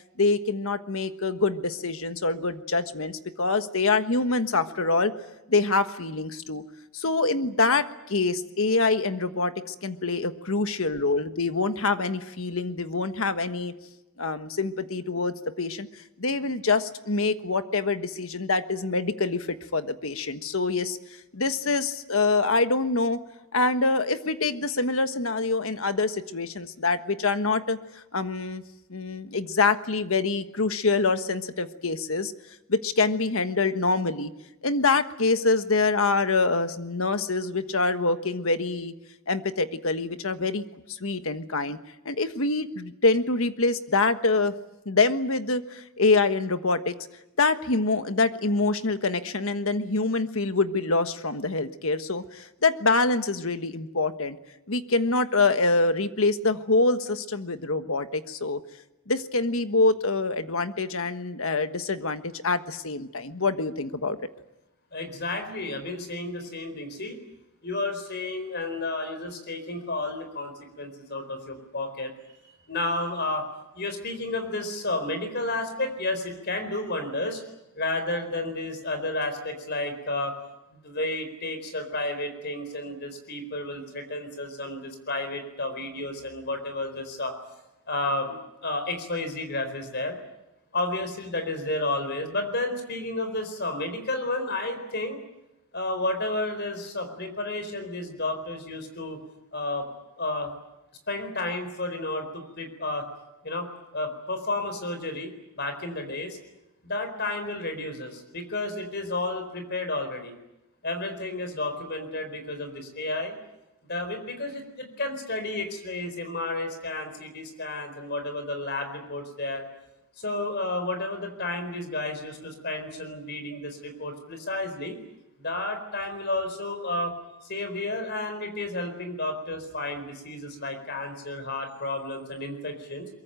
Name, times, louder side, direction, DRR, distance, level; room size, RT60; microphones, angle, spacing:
voice 1, 0.2-5.1 5.5-6.6 6.9-13.7 14.2-15.9 16.2-21.0 21.3-23.2 23.5-28.6 28.9-32.3 32.7-34.3 34.6-38.9 39.3-41.8 42.0-44.5 44.8-46.9 47.4-54.4 54.7-58.6 59.1-64.2, left 3 dB, 65° left, 10 dB, 1.4 m, -25 dB
voice 2, 64.9-67.2 67.6-72.1 72.4-77.4 77.8-80.4 80.7-87.3 87.9-90.2 90.7-95.2 95.7-99.2 99.5-99.9 100.2-100.5 101.1-103.1 103.4-103.7 103.9-106.4 106.8-110.3 110.8-113.4 113.9-119.7 120.2-125.0 125.4-127.1 127.5-133.1, left 2 dB, 50° left, 8 dB, 4.5 m, -31 dB
23.0 x 23.0 x 9.1 m, 0.93 s
head